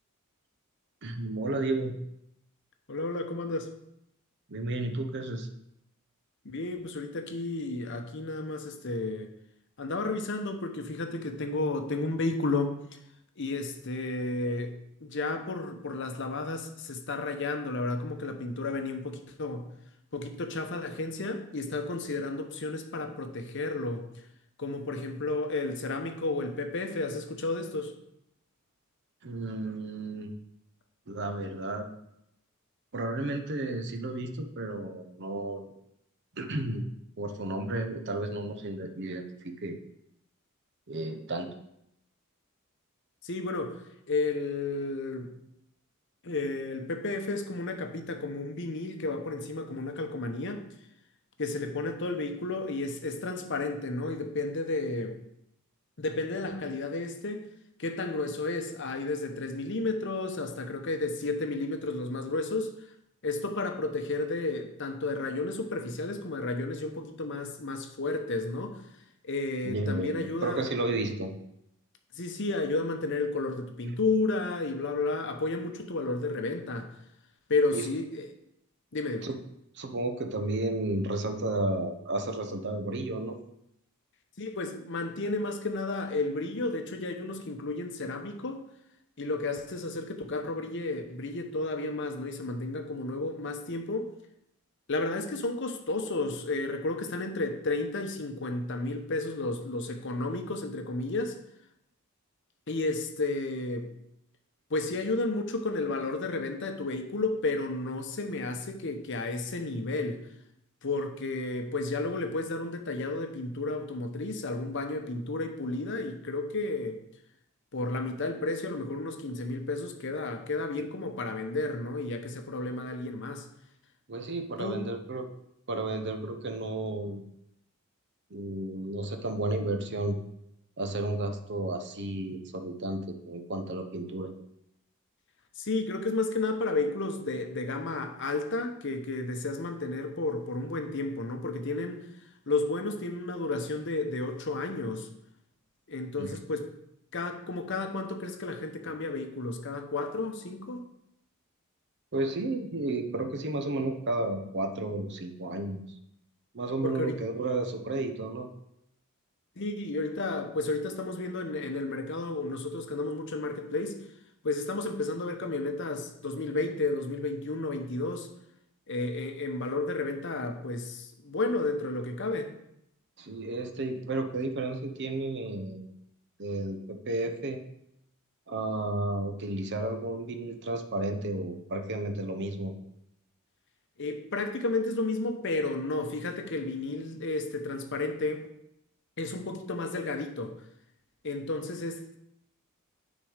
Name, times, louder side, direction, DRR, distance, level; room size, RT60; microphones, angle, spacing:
voice 1, 1.0-1.9 4.5-5.5 29.2-30.3 31.1-31.9 32.9-35.7 36.4-36.8 37.2-39.8 40.9-41.5 69.6-71.3 77.7-77.8 79.2-79.4 79.7-83.4 124.1-125.3 125.7-127.2 128.3-130.2 130.8-134.3 146.2-146.3 152.1-155.8 156.5-158.5 173.2-175.9 176.4-177.6 178.5-182.7, right 2 dB, 55° right, 6 dB, 0.9 m, -32 dB
voice 2, 2.9-3.7 6.4-9.3 9.8-12.8 13.4-14.8 15.0-19.7 20.1-24.1 24.6-27.9 43.2-45.3 46.2-50.6 51.4-55.2 56.0-57.4 57.8-62.7 63.2-68.8 69.2-70.7 72.1-76.9 77.5-78.3 78.9-79.3 84.4-88.6 89.2-94.1 94.9-101.4 102.7-103.9 104.7-110.3 110.8-117.0 117.7-123.5 124.6-124.8 135.6-142.1 142.5-145.1 145.9-146.7 147.1-150.8 156.8-157.2 159.6-164.0 164.4-168.3 168.9-172.5 184.0-188.5 189.2-190.5 191.2-192.2, left 2 dB, 55° left, 6 dB, 0.9 m, -32 dB
9.2 x 4.2 x 5.0 m, 0.79 s
head